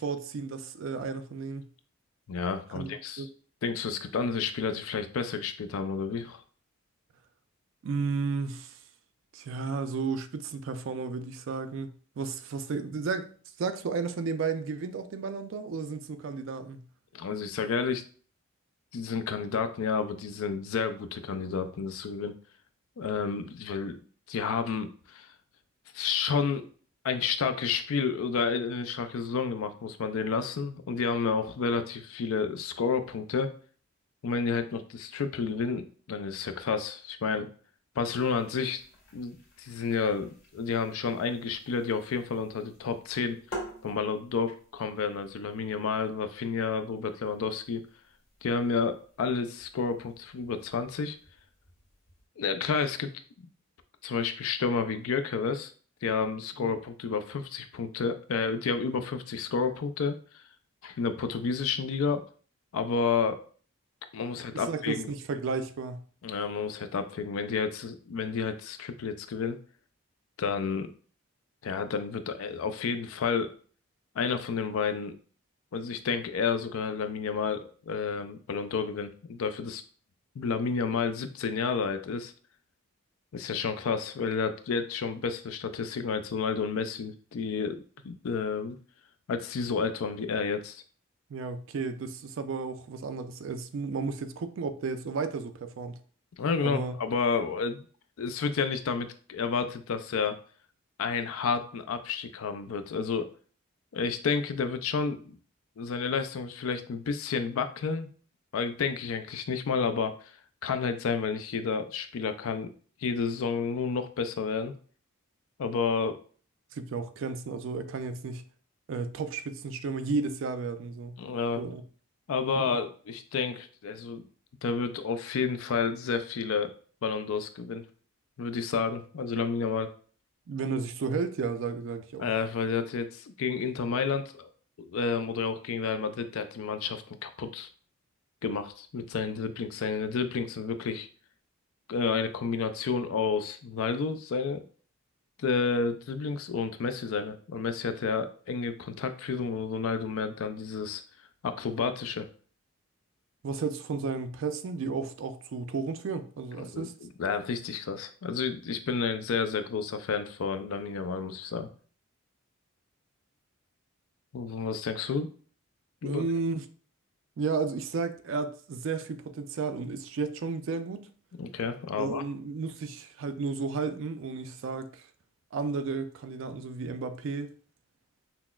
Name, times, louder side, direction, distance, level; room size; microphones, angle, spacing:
voice 1, 0.0-1.7 2.7-3.3 7.8-8.8 9.3-13.3 13.6-16.8 56.6-56.7 64.5-66.0 91.3-96.0 96.6-96.9 116.7-118.4 118.9-121.2 121.6-121.8 122.6-122.7 130.5-132.3 153.4-156.9 166.0-166.6 167.4-171.1 172.0-175.0 175.5-177.5, right 4 dB, 65° right, 0.3 m, -33 dB
voice 2, 2.3-3.3 3.6-6.4 17.1-18.0 18.9-22.3 23.0-24.0 24.3-25.3 25.9-26.7 27.0-33.5 34.2-37.5 38.0-38.8 39.1-43.4 43.8-47.8 48.4-51.2 52.4-53.1 54.0-55.7 56.0-60.4 60.8-62.2 62.7-63.4 64.1-65.1 66.2-69.6 70.4-70.9 71.6-73.5 74.2-75.2 75.7-79.8 80.4-82.3 83.3-88.8 89.3-90.8 96.4-97.9 98.2-100.4 101.0-103.3 103.9-105.4 105.8-108.1 108.5-110.4 110.6-112.7 113.0-114.7 115.6-116.2 121.2-121.6 122.3-124.3 124.6-126.7 127.0-127.8 128.4-129.9 132.2-134.5 134.8-137.7 138.4-141.1 141.9-144.6 145.4-151.0 151.4-152.3 156.6-161.7 164.3-165.3 166.0-166.3 171.4-172.2, left 5 dB, 75° left, 0.4 m, -30 dB
sound 1, 38.1-52.3, equal, 55° left, 1.5 m, -50 dB
5.7 x 2.0 x 2.3 m
head